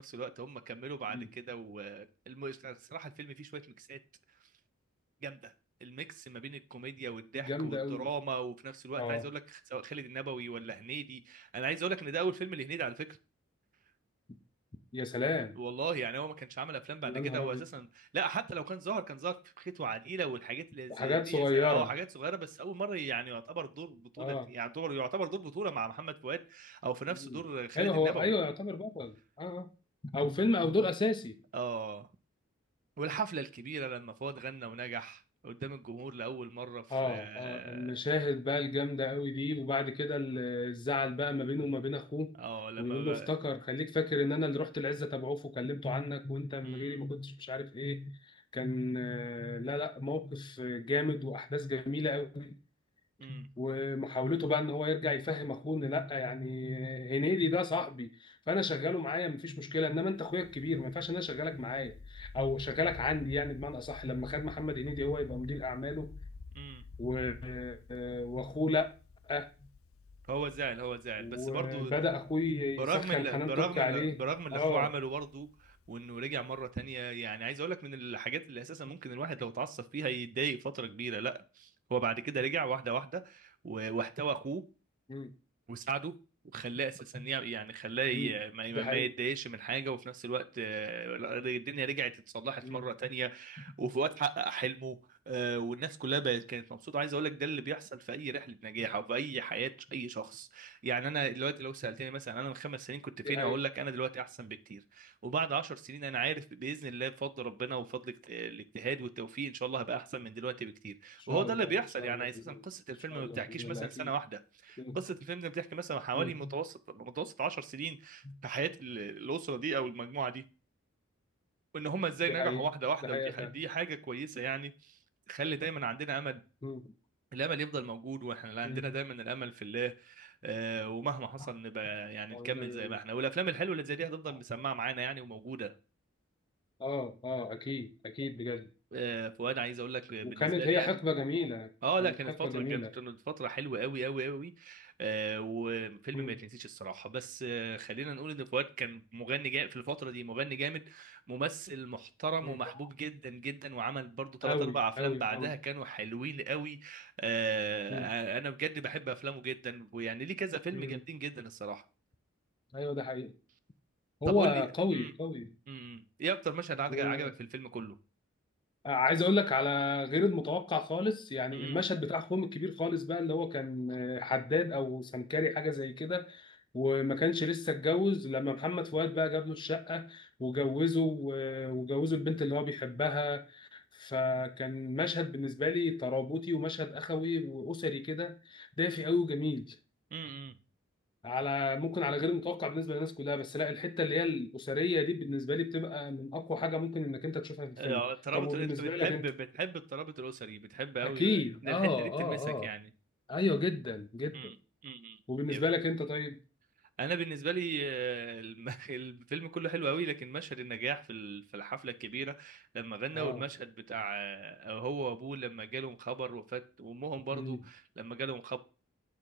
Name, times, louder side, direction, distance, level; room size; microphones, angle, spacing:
voice 1, 0.0-4.0 5.2-5.5 5.8-13.1 15.6-28.3 31.5-32.1 33.0-38.0 42.4-43.3 46.6-47.1 53.2-53.5 66.5-66.8 70.3-71.9 72.8-84.6 85.7-86.1 86.5-95.0 95.3-120.4 121.7-124.7 125.3-126.4 127.3-135.7 138.9-140.9 141.8-161.8 164.3-165.1 165.7-168.0 171.5-171.8 190.1-190.5 197.8-202.9 204.3-204.6 204.8-205.2 205.5-205.6 207.0-218.6, right 5 dB, 40° right, 0.4 m, -37 dB
voice 2, 7.3-8.1 9.0-9.2 14.9-15.5 17.0-17.6 20.9-21.9 24.2-24.5 27.3-27.4 27.8-29.7 30.1-31.4 36.9-42.3 42.8-48.1 48.5-52.6 53.3-66.1 67.0-68.9 69.3-69.5 71.2-74.2 74.5-74.9 85.1-85.3 88.1-88.3 88.7-89.1 92.6-92.8 103.2-103.6 111.2-111.7 112.0-112.6 113.1-114.1 114.8-115.0 116.2-116.5 122.3-122.7 123.1-123.5 126.6-126.8 128.6-128.9 132.3-133.0 136.8-138.7 140.2-141.7 142.0-142.1 142.4-142.9 146.1-146.3 152.4-152.6 154.4-155.5 157.9-158.0 160.7-161.0 162.7-163.3 164.2-165.5 166.9-167.3 168.8-189.8 191.2-198.0 198.3-199.2 201.0-202.7 203.3-204.5 205.3-206.4 213.2-213.4 217.3-217.6, left 3 dB, 25° left, 0.4 m, -33 dB
sound 1, 60.1-76.7, left 4 dB, 90° left, 0.6 m, -51 dB
8.5 x 3.7 x 4.5 m
head